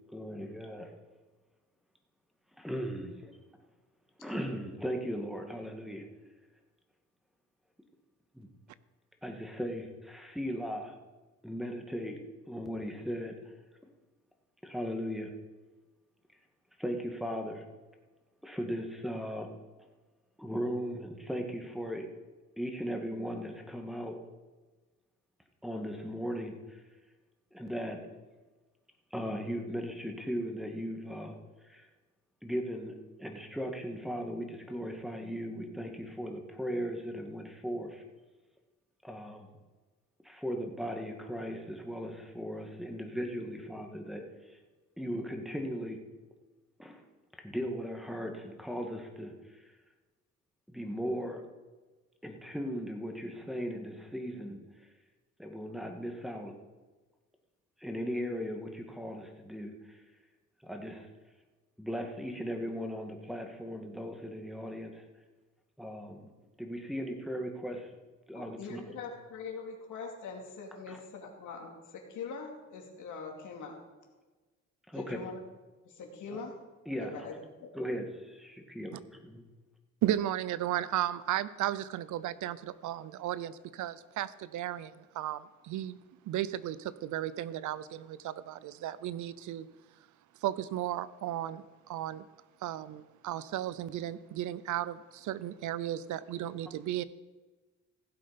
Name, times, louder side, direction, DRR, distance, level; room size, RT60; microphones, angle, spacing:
voice 1, 0.1-0.9 2.6-3.3 4.2-6.1 8.3-8.5 9.2-11.0 11.4-13.6 13.8-13.9 14.6-15.3 16.8-17.7 18.4-19.5 20.4-22.1 22.6-24.2 25.6-26.8 27.5-28.1 29.1-31.4 31.7-31.9 32.4-38.0 39.0-39.5 40.2-44.2 44.5-44.6 45.0-46.1 46.8-47.0 47.4-49.6 50.7-51.5 52.2-54.6 55.4-56.6 57.8-60.0 60.6-61.1 61.8-65.0 65.8-66.3 66.6-67.9 68.3-68.8 70.9-71.0 74.9-75.2 76.3-76.4 76.9-77.2 77.7-79.5, equal, ahead, 2 dB, 1.9 m, -37 dB
voice 2, 68.3-73.7 74.9-75.4 75.8-76.6 77.0-77.3 77.6-77.7, left 5 dB, 80° left, 1 dB, 2.6 m, -43 dB
voice 3, 80.0-86.0 86.2-89.7 90.4-92.3 92.6-97.0, right 12 dB, 75° right, 17 dB, 0.6 m, -35 dB
16.0 x 7.6 x 5.2 m, 1.3 s
cardioid pair, 90°, 30 cm